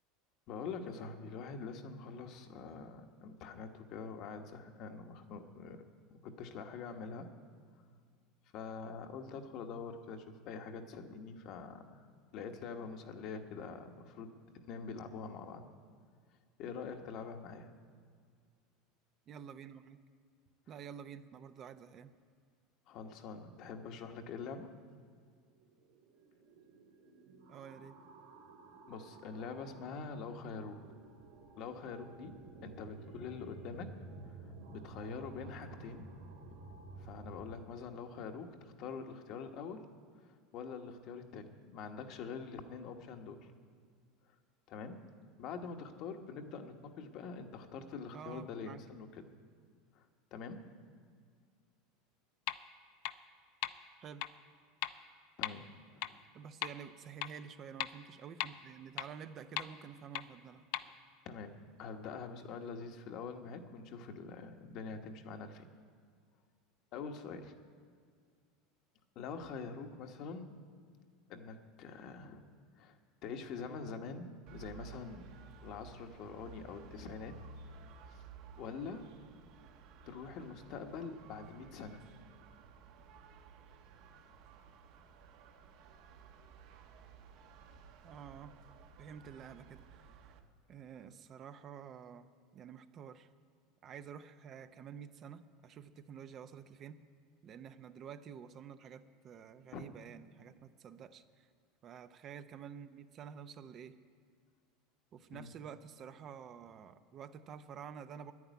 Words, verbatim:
بقول لك يا صاحبي، الواحد لسه مخلص آه، امتحانات وكده وقاعد زهقان ومخنوق، آه، مكنتش لاقي حاجة أعملها. فقلت أدخل أدور كده أشوف أي حاجة تسليني، فلقيت لعبة مسلية كده المفروض اتنين بيلعبوها مع بعض. إيه رأيك تلعبها معايا؟ يلا بينا معاك. لا، يلا بينا، انا برضو قاعد زهقان. خلصان، تحب أشرح لك إيه اللعبة؟ اه، يا ريت. بص، اللعبة اسمها لو خيروك. لو خيروك دي أنت بتقول اللي قدامك بتخيره بين حاجتين. فأنا بقول لك مثلا لو خيروك تختار الاختيار الأول ولا الاختيار التاني، ما عندكش غير الاتنين اوبشن دول. تمام. بعد ما تختار بنبدأ نتناقش بقى انت اخترت الاختيار اه، ده ليه معاك. مثلا وكده. تمام. حلو. تمام. بس يعني سهلها لي شويه، انا ما فهمتش قوي، فانت يعني تعالى نبدا كده وممكن افهمها واحنا بنلعب. تمام، هبدأها بسؤال لذيذ في الأول معاك ونشوف ال- الدنيا هتمشي معانا لفين. أول سؤال، لو خيروك مثلا إنك آه، تعيش في زمن زمان زي مثلا العصر الفرعوني أو التسعينات، ولا تروح المستقبل بعد مئة سنة. اه، فهمت اللعبه كده. آه الصراحه يعني محتار. عايز اروح آه كمان مئة سنه اشوف التكنولوجيا وصلت لفين، لان احنا دلوقتي وصلنا لحاجات آه غريبه، يعني حاجات ما تتصدقش. فتخيل كمان مئة سنه هنوصل لايه. وفي نفس مم. الوقت الصراحه الوقت بتاع الفراعنه ده انا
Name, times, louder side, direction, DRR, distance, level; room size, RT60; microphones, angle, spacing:
voice 1, 0.5-5.8 6.1-7.3 8.5-12.1 12.3-14.4 14.7-15.7 16.6-17.7 22.9-24.7 28.9-30.8 31.6-34.0 34.3-36.1 37.0-39.9 40.5-43.5 44.7-45.0 45.4-49.2 49.9-50.1 50.3-50.7 55.4-55.7 55.9-56.2 61.2-65.7 66.9-67.5 69.1-70.6 71.3-72.4 72.8-73.0 73.2-75.3 75.6-77.4 77.7-77.8 78.1-78.2 78.6-79.1 80.1-82.0 99.7-99.8 105.3-105.5, left 5 dB, 50° left, 5 dB, 1.2 m, -45 dB
voice 2, 19.3-20.0 20.7-22.1 27.5-27.9 48.1-48.8 54.0-54.2 56.3-60.6 88.0-88.5 89.0-90.4 90.7-93.3 93.8-97.0 97.4-101.5 101.8-104.0 105.1-108.3, right 7 dB, 35° right, 10 dB, 0.6 m, -50 dB
sound 1, 25.3-37.5, right 3 dB, 90° right, 2.2 m, -53 dB
sound 2, 52.5-52.6 53.0-53.1 53.6-53.7 54.2-54.3 54.8-54.9 55.4-55.5 56.0-56.1 56.6-56.7 57.2-57.3 57.8-57.9 58.4-58.5 59.0-59.1 59.6-59.7 60.1-60.2 60.7-60.8, left 15 dB, 65° left, 0.5 m, -36 dB
sound 3, 74.5-90.4, right 5 dB, 60° right, 1.2 m, -56 dB
10.5 x 9.5 x 9.3 m, 2.1 s
supercardioid pair, 135°, 0 cm